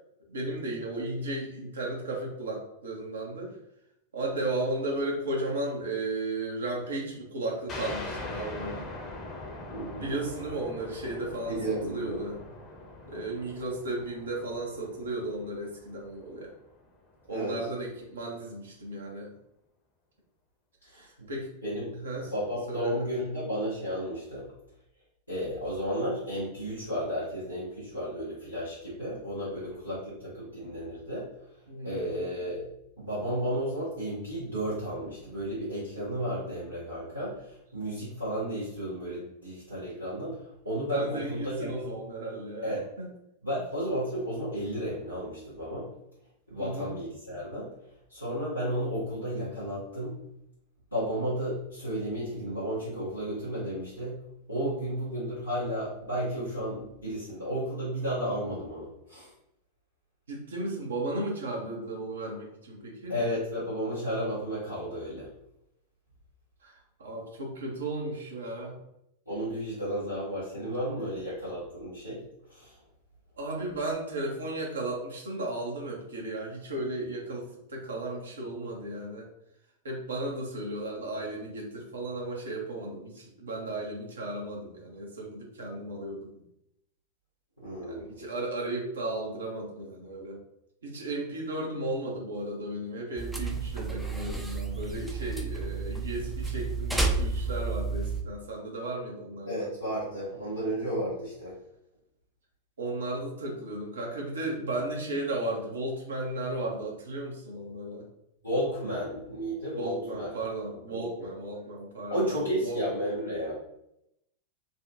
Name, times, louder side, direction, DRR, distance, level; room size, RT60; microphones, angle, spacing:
voice 1, 0.3-3.5 4.1-8.9 10.0-12.4 13.1-16.5 17.3-19.3 20.9-21.5 22.0-22.3 22.7-22.9 31.7-32.1 40.9-43.1 46.6-46.9 60.3-63.1 66.6-68.7 70.6-70.8 73.4-79.3 79.8-86.3 87.8-90.4 90.8-99.7 102.8-108.0 109.7-112.8, right 2 dB, 70° right, -1 dB, 0.9 m, -35 dB
sound 1, 7.7-16.9, left 2 dB, 30° left, 0.8 m, -42 dB
voice 2, 9.7-10.1 11.4-12.2 17.3-17.6 20.8-21.3 21.6-22.0 22.3-24.5 25.3-31.3 31.8-32.7 33.0-41.7 42.6-42.8 43.4-45.9 46.5-47.7 48.1-50.1 50.9-54.2 54.5-59.3 63.1-65.3 69.3-72.2 72.5-72.8 87.6-88.2 99.5-101.5 108.4-110.3 110.9-111.3 112.1-113.5, equal, 90° right, -12 dB, 1.3 m, -33 dB
sound 2, 93.2-98.2, right 3 dB, 5° right, 0.4 m, -31 dB
3.9 x 2.3 x 2.6 m, 0.80 s
figure-of-eight pair, 90°, 0 cm